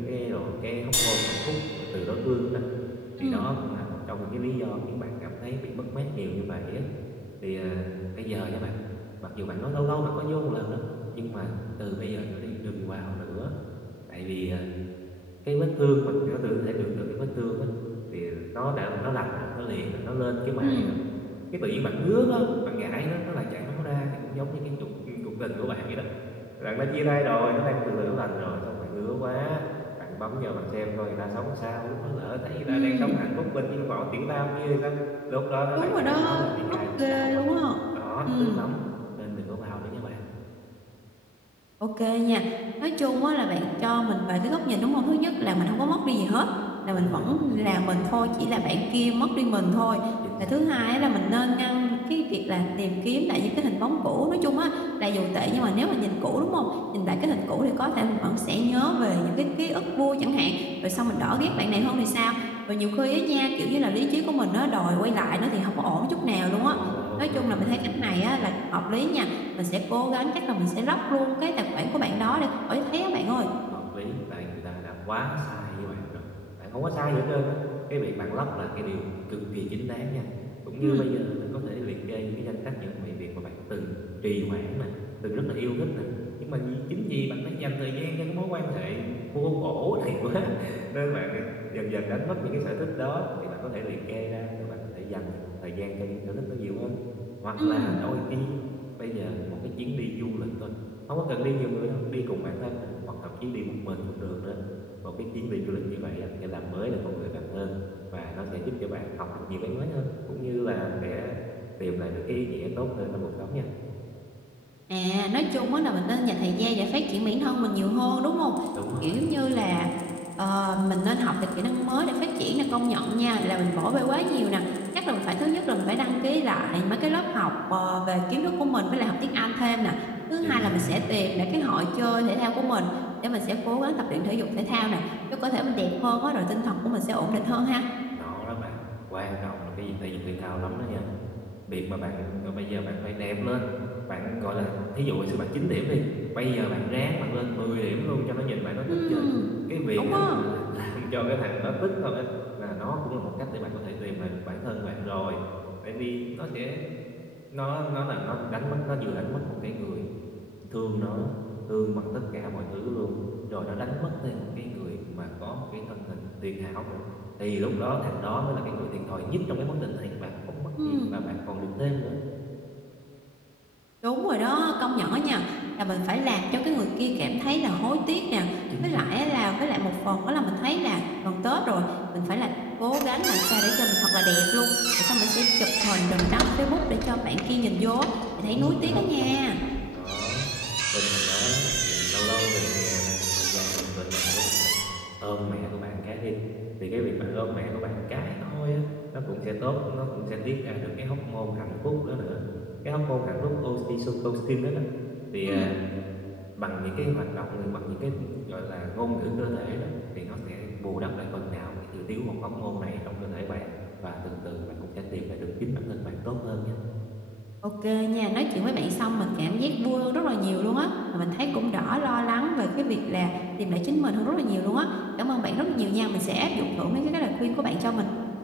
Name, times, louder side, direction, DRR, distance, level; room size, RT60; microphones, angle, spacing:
voice 1, 0.1-2.6 3.2-6.9 7.4-8.7 9.2-10.8 11.1-11.5 11.8-13.5 14.1-14.7 15.4-17.7 18.1-21.0 21.5-26.0 26.6-29.6 30.0-34.9 35.3-37.6 37.9-38.8 39.2-40.2 46.9-47.2 50.2-50.6 60.9-61.7 66.6-67.8 73.7-76.3 76.6-77.6 77.9-80.3 80.7-84.9 85.2-86.1 86.4-96.9 97.4-98.6 99.0-100.7 101.1-102.9 103.2-104.6 105.0-107.7 108.1-111.4 111.8-113.7 118.7-119.3 130.4-131.0 138.1-138.8 139.1-141.1 141.7-143.7 144.1-146.0 146.3-149.3 149.7-152.3 152.6-155.4 155.8-156.9 157.5-160.1 160.7-161.3 161.7-163.1 163.5-167.0 167.4-172.1 178.7-179.1 188.4-189.0 189.9-190.5 190.9-194.7 195.2-196.3 196.8-198.8 199.1-202.4 202.8-204.8 205.3-205.8 206.6-209.9 210.1-213.7 214.0-216.8, equal, 10° left, -2 dB, 1.3 m, -31 dB
sound 1, 0.9-3.5, left 1 dB, 30° left, 2.5 m, -32 dB
voice 2, 20.6-20.9 32.7-33.2 35.8-37.8 38.3-38.6 41.8-42.6 42.8-46.5 46.9-50.1 50.4-66.8 67.2-73.5 80.8-81.1 97.6-98.0 114.9-118.7 119.0-119.9 120.4-132.9 133.2-135.1 135.4-137.8 148.9-149.5 150.0-150.4 170.8-171.1 174.0-182.5 182.8-189.6 205.5-205.7 217.6-228.1, right 1 dB, 10° right, -1 dB, 0.6 m, -26 dB
sound 2, 118.6-126.1, left 3 dB, 85° left, 1.0 m, -47 dB
sound 3, 182.9-194.8, right 7 dB, 55° right, 0.7 m, -27 dB
9.9 x 4.8 x 8.1 m, 2.7 s
head